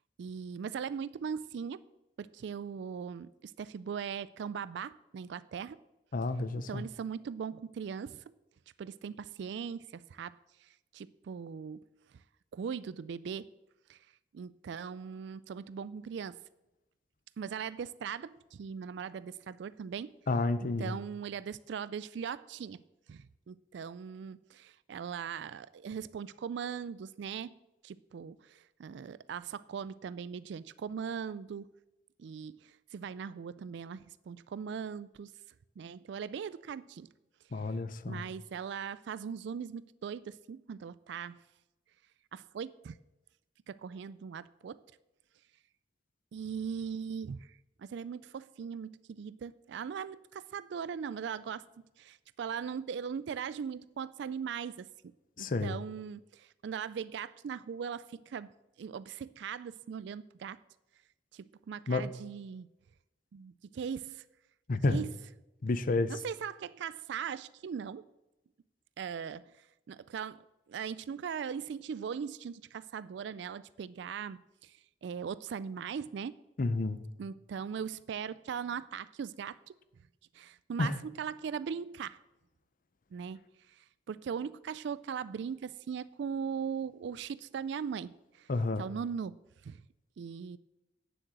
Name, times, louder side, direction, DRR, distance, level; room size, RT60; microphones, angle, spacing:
voice 1, 0.2-1.8 2.2-5.8 6.7-8.2 8.8-11.9 12.1-12.2 12.5-13.5 13.9-14.0 14.3-16.4 17.4-20.1 20.8-22.8 23.1-27.5 27.8-31.7 32.2-35.3 35.8-37.1 37.5-37.7 38.0-41.4 42.3-43.0 43.7-44.8 46.3-51.7 52.0-54.9 55.4-58.5 58.8-60.6 61.3-62.7 63.3-64.2 64.9-65.1 66.1-68.0 69.0-70.4 70.7-76.4 77.2-79.8 80.3-82.2 83.1-83.4 83.7-88.5 88.8-89.4 89.6-89.8 90.2-90.6, right 7 dB, 70° right, 18 dB, 0.3 m, -39 dB
voice 2, 6.1-6.8 20.3-21.0 37.5-38.2 55.4-55.8 61.9-62.1 64.7-65.1 65.6-66.1 76.6-77.0 80.8-81.0 88.5-88.9, left 3 dB, 50° left, 13 dB, 0.6 m, -30 dB
9.2 x 7.8 x 7.5 m, 0.98 s
head